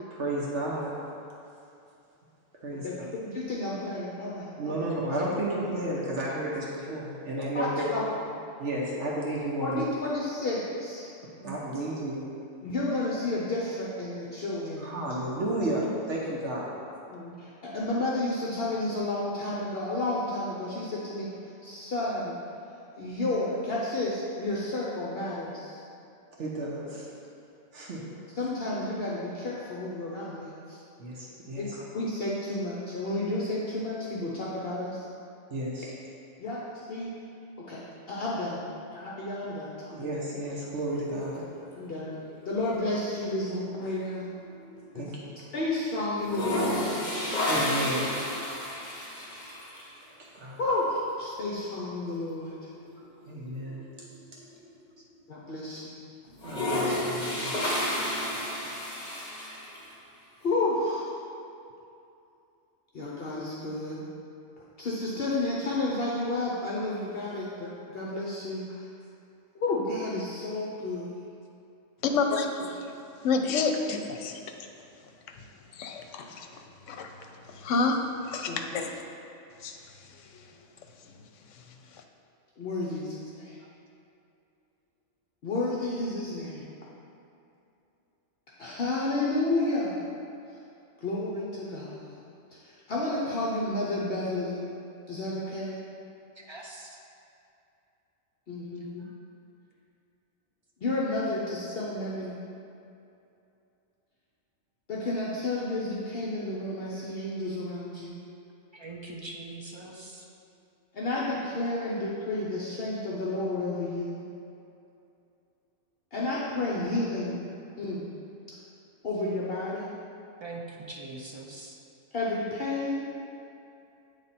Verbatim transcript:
Praise God. Praise God. Do you think I'm playing? I'm not. No, no, no. I don't think you're playing because I heard this before. And I know that. Yes, I believe you. twenty twenty-six. I believe you. You're going to see a difference in your children. Hallelujah. Thank you, God. And my mother used to tell me this a long time ago. A long time ago, she said to me, "Son, your, catch this, your circle matters." It does. Sometimes you got to be careful who you're around with. Yes, yes. We say too much. And when we do say too much, people talk about us. Yes. Yeah, see? Okay. I'm done. I'm done. Yes, yes. Glory to God. I'm done. The Lord bless you this morning. Thank you. Stay strong in the Lord. Woo! Stay strong in the Lord. Amen. God bless you. Your God is good. Sister Stephanie, I'm trying to invite you up. I don't know if you got it, but God bless you. Oh, God is so good. Huh? Worthy is his name. Worthy is his name. Hallelujah. Glory to God. I want to call you Mother Beverly. Is that okay? Yes. Mm-hmm. You're a mother to so many. But can I tell you, as you came in the room, I see angels around you. Thank you, Jesus. And I declare and decree the strength of the Lord over you. And I pray healing mm, over your body. Thank you, Jesus. Every pain,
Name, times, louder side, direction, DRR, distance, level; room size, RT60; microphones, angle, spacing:
voice 1, 0.2-0.9 2.6-2.9 4.6-7.8 8.6-9.8 11.4-12.2 14.8-16.7 26.4-27.1 27.7-28.0 31.0-31.7 35.5-35.9 39.9-41.4 44.9-45.1 47.5-48.1 50.3-50.6 53.3-53.8 56.4-58.1, right 1 dB, 70° right, -4 dB, 1.2 m, -32 dB
voice 2, 2.8-4.9 7.5-8.0 9.6-11.1 11.4-11.5 12.6-14.9 17.1-21.3 21.6-22.3 23.0-25.8 28.3-30.8 31.6-35.1 36.4-37.1 37.7-38.6 38.9-40.2 41.8-44.3 44.9-45.0 45.5-47.1 50.6-52.6 55.3-56.0 60.4-61.1 62.9-64.1 64.8-68.8 69.6-71.2 78.5-78.6 82.6-83.6 85.4-86.7 88.6-90.0 91.0-92.2 92.5-94.7 95.1-95.8 98.5-99.1 100.8-102.4 104.9-108.2 110.9-114.2 116.1-117.4 117.8-118.1 119.0-120.0 122.1-123.1, left 2 dB, 55° left, -5 dB, 0.8 m, -31 dB
sound 1, 42.1-42.9 43.3-45.3 45.5-45.6 46.1-49.9 51.3-51.4 51.8-51.9 52.2-54.6 55.1-55.2 56.3-59.9, left 1 dB, 40° left, 1.2 m, -31 dB
voice 3, 72.0-72.8 73.2-74.4 75.4-75.5 75.8-76.5 76.9-77.1 77.5-79.0 79.6-79.8 80.1-80.4, left 4 dB, 80° left, 4 dB, 1.0 m, -29 dB
voice 4, 96.4-97.0 99.0-99.2 108.7-110.2 120.4-121.8, right 2 dB, 50° right, -1 dB, 0.3 m, -42 dB
8.7 x 3.3 x 4.1 m, 2.7 s
omnidirectional pair, 1.3 m